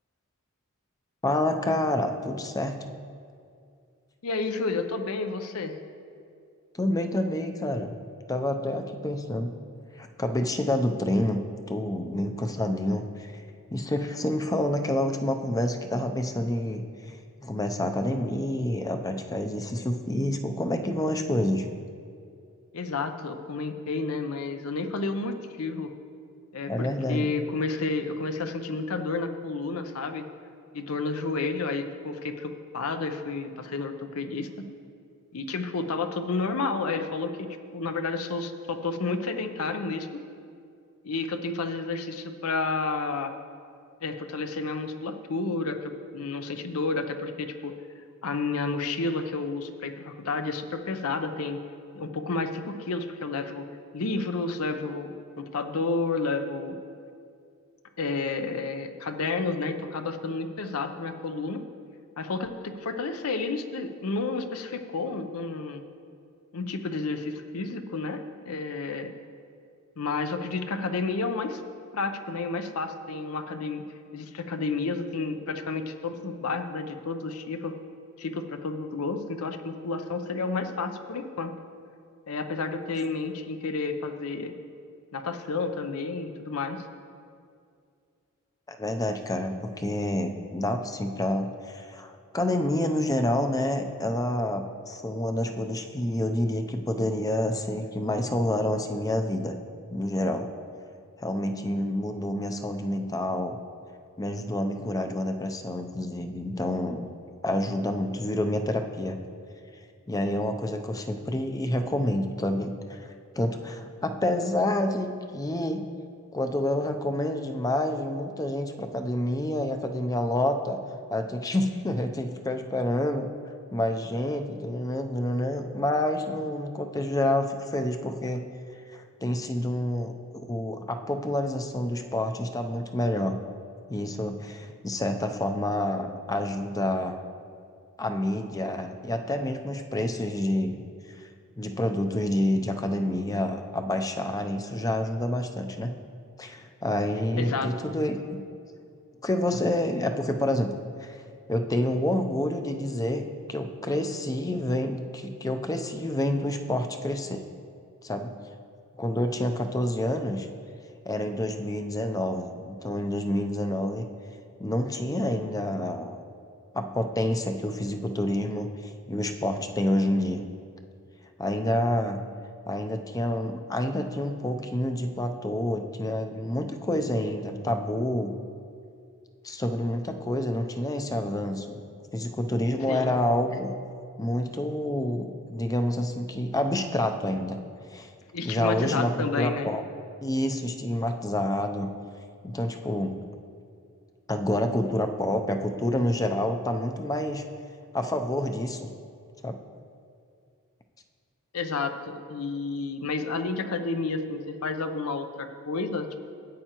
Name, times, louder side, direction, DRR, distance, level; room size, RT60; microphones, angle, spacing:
voice 1, 1.2-2.8 6.7-7.9 8.3-9.5 10.0-11.4 11.7-13.4 13.7-21.6 26.7-27.3 88.7-99.6 99.9-100.5 101.2-103.6 104.2-107.1 107.4-109.2 110.1-115.8 116.3-120.8 121.1-123.3 123.7-128.5 128.9-133.4 133.9-137.1 138.0-140.8 141.6-146.0 146.4-148.4 149.2-151.2 151.5-157.4 158.0-158.3 159.0-160.5 161.0-164.1 164.6-166.2 166.7-170.4 171.4-172.2 172.7-178.3 179.4-181.8 182.1-183.7 184.2-187.6 187.9-188.1 188.4-189.8 190.2-191.9 192.4-193.1 194.3-197.4 197.9-198.9 199.4-199.6, left 1 dB, 15° left, 6 dB, 0.5 m, -28 dB
voice 2, 4.2-5.8 22.7-25.9 26.5-30.3 30.7-34.5 35.3-40.2 41.0-43.3 44.0-47.7 48.2-51.6 51.9-53.6 53.9-56.7 58.0-61.6 62.2-65.8 66.5-69.1 70.0-71.6 71.9-73.8 74.1-77.7 78.2-81.5 82.3-84.5 85.1-86.8 147.4-147.7 182.9-183.1 188.3-189.7 201.5-206.3, left 3 dB, 75° left, 8 dB, 0.6 m, -31 dB
13.5 x 8.9 x 3.0 m, 2.3 s
head